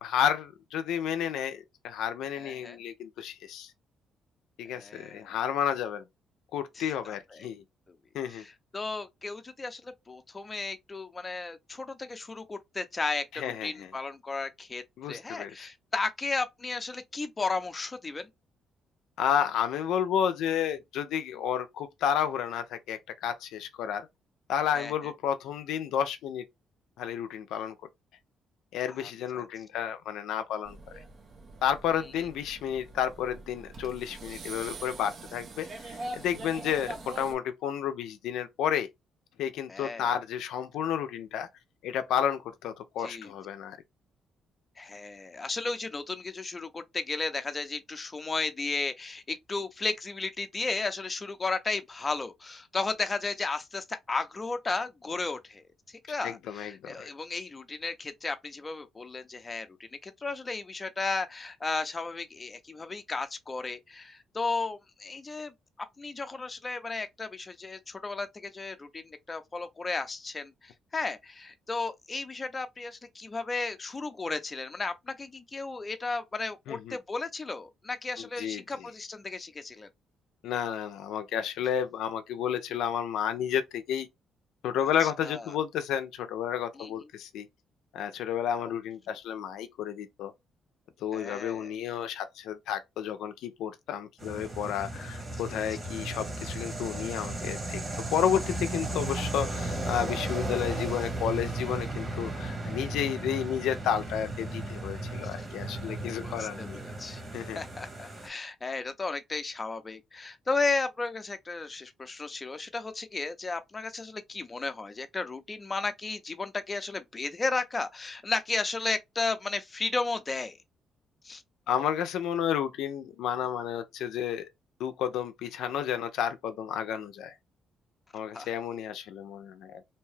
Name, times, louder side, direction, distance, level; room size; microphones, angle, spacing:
voice 1, 0.0-3.7 4.6-6.0 6.5-7.6 8.1-8.4 13.3-13.9 15.0-15.7 19.2-24.1 24.5-26.4 27.0-27.8 28.7-31.0 31.6-38.9 39.4-41.5 41.8-43.8 56.2-57.1 76.7-77.0 78.4-78.6 80.4-84.1 84.6-87.5 87.9-90.3 91.0-106.8 107.3-107.6 121.7-124.5 124.8-127.3 128.1-129.8, left 9 dB, 85° left, 0.4 m, -31 dB
voice 2, 2.4-2.8 4.7-5.3 6.8-7.5 8.3-14.8 15.1-18.3 24.7-24.9 29.0-29.5 39.7-40.1 43.0-43.3 44.8-65.5 66.0-79.9 85.0-85.5 86.8-86.9 88.5-88.7 91.1-91.7 106.2-120.6 121.2-121.4 128.3-128.5, left 3 dB, 25° left, 0.5 m, -34 dB
sound 1, 30.6-37.3, right 2 dB, 50° right, 0.8 m, -43 dB
sound 2, 94.2-108.3, right 2 dB, 30° right, 1.3 m, -35 dB
2.7 x 2.2 x 3.2 m
cardioid pair, 90°, 0 cm